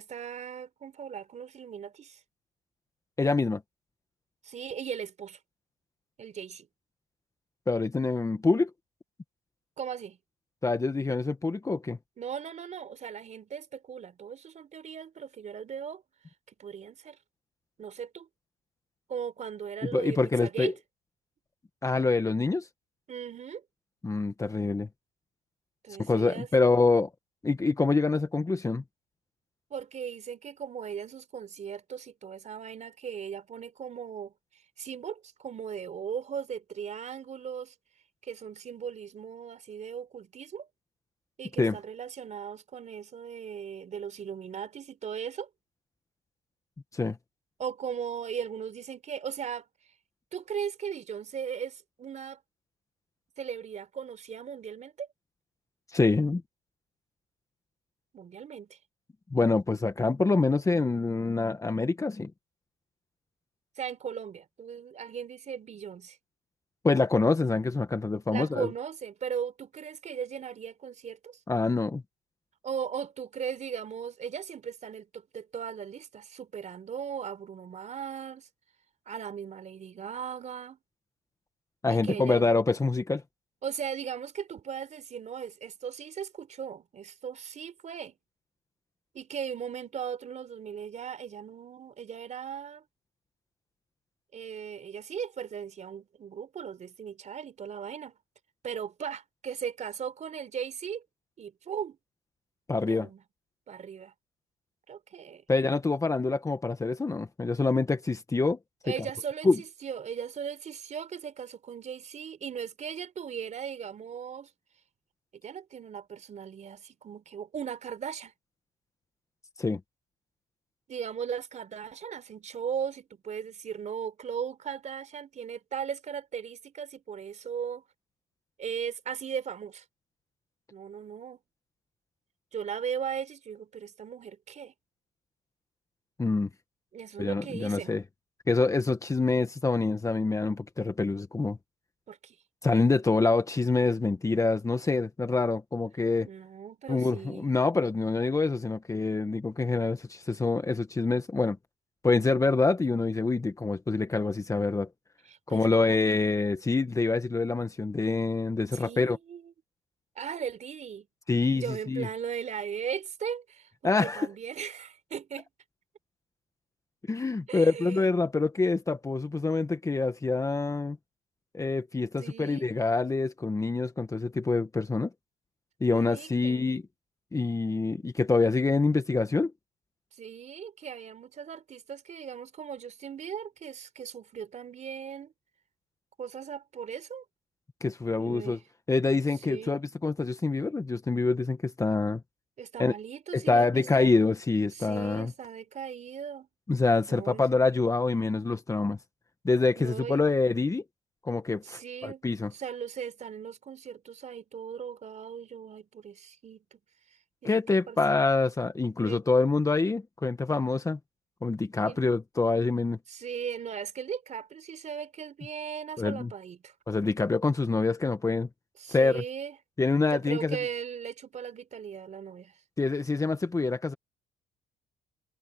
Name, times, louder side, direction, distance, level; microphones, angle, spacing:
voice 1, 0.0-2.2 4.4-5.4 6.2-6.7 9.8-10.2 12.2-16.0 16.5-17.2 17.8-18.3 19.1-20.8 23.1-23.6 25.8-26.5 29.7-34.3 34.8-37.7 38.2-40.7 41.4-45.5 47.6-49.7 50.3-52.4 53.4-55.1 58.1-58.8 63.8-66.2 68.3-71.4 72.6-78.5 79.1-80.8 81.9-82.5 83.6-88.1 89.1-92.8 94.3-98.1 98.6-101.0 101.4-102.0 102.8-103.2 103.7-104.1 104.9-105.4 108.8-114.5 115.3-118.3 120.9-127.8 128.6-129.8 130.7-131.4 132.5-134.7 136.9-137.9 142.1-142.4 146.2-147.5 155.3-156.0 158.7-159.5 160.1-161.1 161.5-165.5 167.5-168.0 172.2-172.7 175.8-176.7 180.2-185.3 186.2-187.2 188.2-188.6 189.4-189.8 192.6-194.1 194.7-196.5 197.1-197.6 199.8-200.2 201.6-202.2 202.5-206.8 207.4-208.0 209.0-209.2 211.8-212.1 213.1-216.7 218.8-219.6 220.1-222.6, right 7 dB, 45° right, 4.5 m, -38 dB
voice 2, 3.2-3.6 7.7-8.7 10.6-12.0 19.9-20.7 21.8-22.7 24.0-24.9 26.0-27.1 27.4-28.8 41.6-41.8 46.9-47.2 55.9-56.4 59.3-62.3 66.8-68.7 71.5-72.0 81.8-83.2 102.7-103.1 105.5-108.6 108.9-109.0 109.4-109.6 119.6-119.8 136.2-136.5 137.2-138.0 138.5-141.6 142.6-146.3 146.9-151.6 152.0-154.9 155.5-159.2 161.3-162.1 163.8-164.3 167.1-171.0 171.5-175.1 175.8-176.8 177.3-179.5 187.8-188.6 188.9-192.2 192.8-192.9 193.3-195.3 196.7-199.0 199.4-200.8 201.2-202.5 207.4-211.0 211.4-213.0 216.0-216.3 216.9-218.5 218.9-219.2 219.8-220.6 222.8-223.9, left 3 dB, 20° left, 1.6 m, -26 dB
cardioid pair, 110°, 17 cm